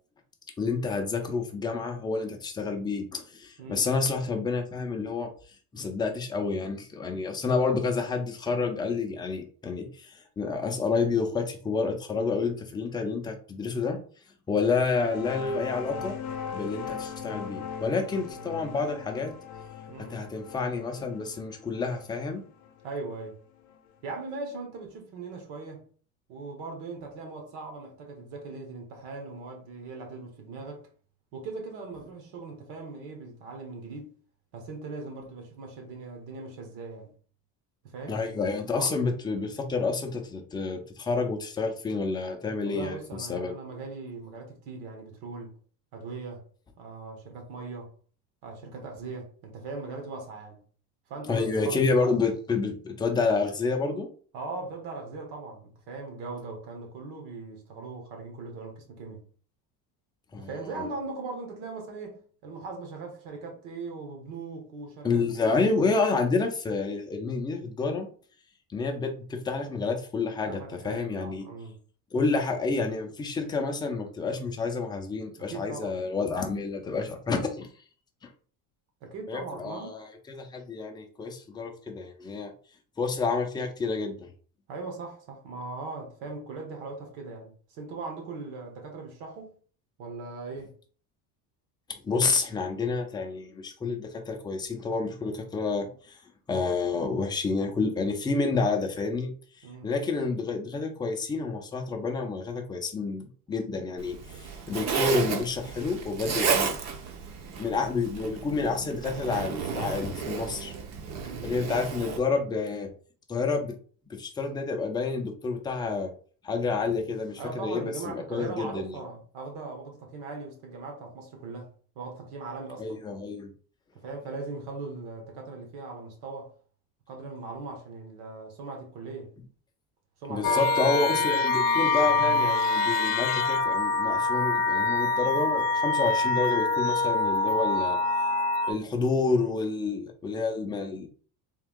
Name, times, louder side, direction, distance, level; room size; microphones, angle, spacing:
voice 1, 0.6-5.3 5.7-14.0 14.5-16.2 16.5-19.3 20.1-22.4 38.1-43.0 43.3-43.5 51.3-54.1 60.3-60.5 60.8-60.9 65.0-68.1 68.7-70.6 70.8-71.5 72.1-77.7 79.3-82.5 83.0-84.3 92.0-96.2 96.5-99.3 99.8-106.7 107.6-110.7 111.4-112.9 113.3-113.7 114.1-116.1 116.4-119.0 122.8-123.5 130.3-138.0 138.6-141.1, left 4 dB, 10° left, 0.3 m, -29 dB
sound 1, 14.8-24.1, left 7 dB, 50° left, 0.7 m, -40 dB
voice 2, 18.4-18.7 19.9-20.2 22.8-23.4 24.0-25.8 26.3-30.9 31.3-34.1 34.5-37.1 37.8-38.2 38.8-39.0 42.6-45.5 45.9-46.4 46.8-47.9 48.4-50.6 51.1-52.2 54.3-59.3 60.4-65.2 70.5-71.8 75.4-75.9 77.3-77.4 79.0-80.0 84.7-89.5 90.0-90.8 99.6-99.9 111.2-111.5 117.4-123.0 123.9-126.5 127.1-129.3 130.2-131.5, right 3 dB, 75° right, 1.4 m, -39 dB
Zipper (clothing), 104.0-112.2, right 6 dB, 45° right, 0.7 m, -32 dB
sound 2, 130.4-138.7, left 3 dB, 85° left, 0.5 m, -25 dB
3.6 x 2.7 x 3.6 m
cardioid pair, 170°, 39 cm